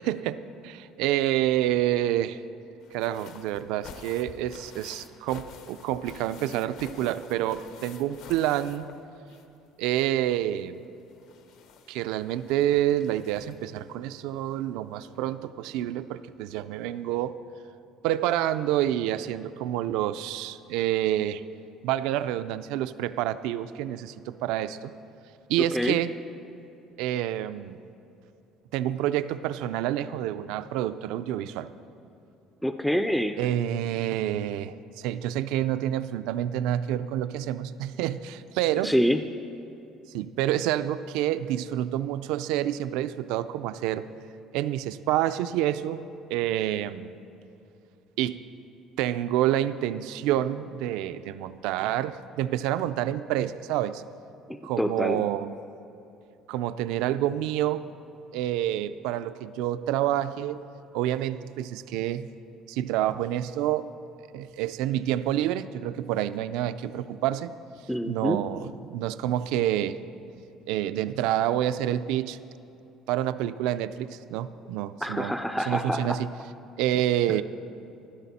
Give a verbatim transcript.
Eh, carajo, de verdad es que es, es com- complicado empezar a articular, pero tengo un plan eh, que realmente la idea es empezar con esto lo más pronto posible, porque pues ya me vengo preparando y haciendo como los, eh, valga la redundancia, los preparativos que necesito para esto. Y Ok, es que eh, tengo un proyecto personal, Alejo, de una productora audiovisual. ok. Eh, sí, yo sé que no tiene absolutamente nada que ver con lo que hacemos, pero Sí, sí, pero es algo que disfruto mucho hacer y siempre he disfrutado como hacer en mis espacios y eso. eh, y tengo la intención de, de montar, de empezar a montar empresas, ¿sabes? total. Como, como tener algo mío eh, para lo que yo trabaje. Obviamente, pues es que si trabajo en esto eh, es en mi tiempo libre, yo creo que por ahí no hay nada de qué preocuparse. Ujú. No, no es como que eh, de entrada voy a hacer el pitch para una película de Netflix, no, no, eso no, eso no funciona así. Eh,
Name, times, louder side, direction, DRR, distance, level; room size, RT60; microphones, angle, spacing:
voice 1, 0.0-2.4 2.9-8.9 9.8-10.8 11.9-17.4 18.0-21.4 21.8-24.9 25.5-26.1 27.0-27.8 28.7-31.7 33.4-38.9 40.1-44.1 44.5-47.1 48.2-48.4 49.0-54.0 54.6-55.5 56.5-57.9 58.3-60.6 60.9-62.3 62.7-63.8 64.3-67.5 68.1-70.0 70.7-72.4 73.1-75.3 75.7-76.3 76.8-77.4, right 12 dB, 85° right, 13 dB, 0.4 m, -28 dB
sound 1, 2.8-9.6 9.8-13.8 14.9-15.0 15.3-15.4, left 6 dB, 65° left, 0.8 m, -49 dB
voice 2, 32.6-33.4 38.8-39.2 54.5-55.2 67.9-68.4 75.0-76.2, equal, ahead, 7 dB, 0.3 m, -26 dB
15.0 x 12.0 x 4.2 m, 2.7 s
cardioid pair, 170°, 0 cm